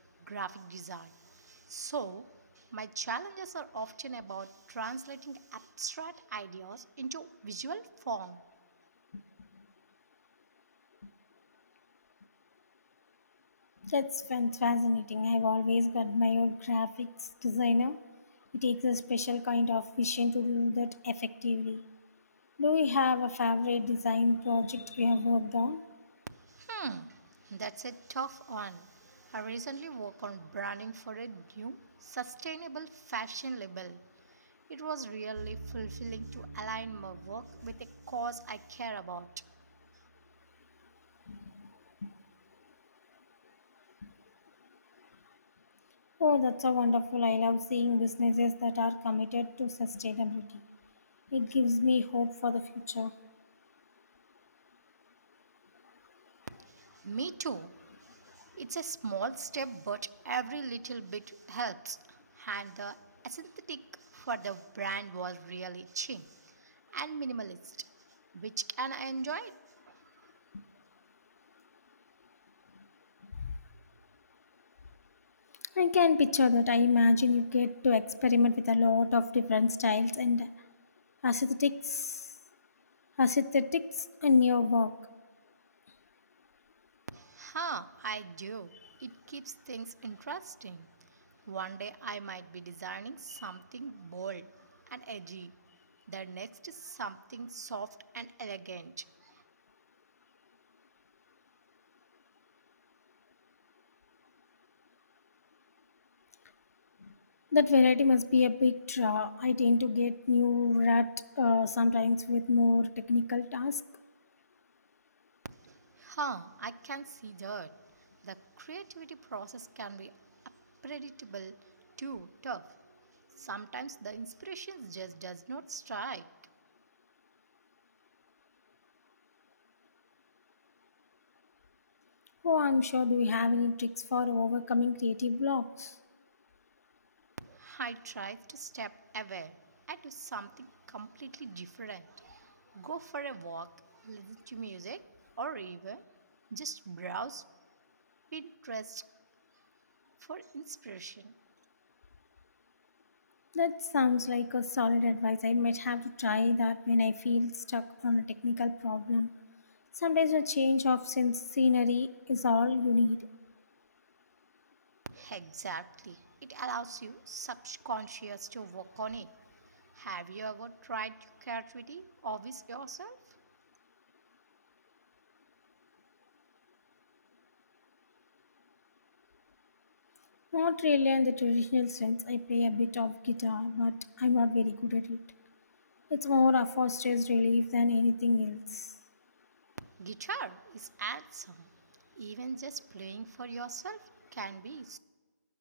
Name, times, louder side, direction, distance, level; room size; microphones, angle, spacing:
voice 1, 0.2-2.2 2.7-8.4 26.6-27.2 27.4-34.0 34.7-37.8 38.1-39.3 56.7-57.7 58.6-63.0 63.2-63.8 64.1-66.4 66.9-67.9 68.3-69.5 87.1-88.7 89.0-90.9 91.5-94.5 94.9-95.5 96.1-97.9 98.1-99.0 115.7-117.7 118.2-120.1 120.8-122.7 123.3-126.3 137.5-139.5 139.9-143.7 144.0-145.0 145.4-146.0 146.5-147.4 148.3-149.0 150.3-151.3 165.1-169.3 170.0-171.2 171.4-173.2 190.0-191.7 192.2-194.0 194.3-195.0, right 5 dB, 65° right, 0.5 m, -39 dB
voice 2, 9.1-9.6 13.8-17.1 17.4-18.0 18.6-21.8 22.6-25.8 41.3-41.7 42.0-42.1 44.0-44.1 46.2-50.6 51.3-53.1 72.8-72.9 73.3-73.5 75.8-80.5 81.2-82.3 83.2-84.9 93.4-93.5 107.0-107.1 107.5-111.1 111.4-113.8 132.4-135.9 153.5-159.3 160.0-163.2 180.5-185.2 186.1-188.9, left 4 dB, 55° left, 0.4 m, -27 dB
sound 1, 35.4-40.5, right 2 dB, 50° right, 0.8 m, -47 dB
10.0 x 5.9 x 7.5 m
figure-of-eight pair, 160°, 10 cm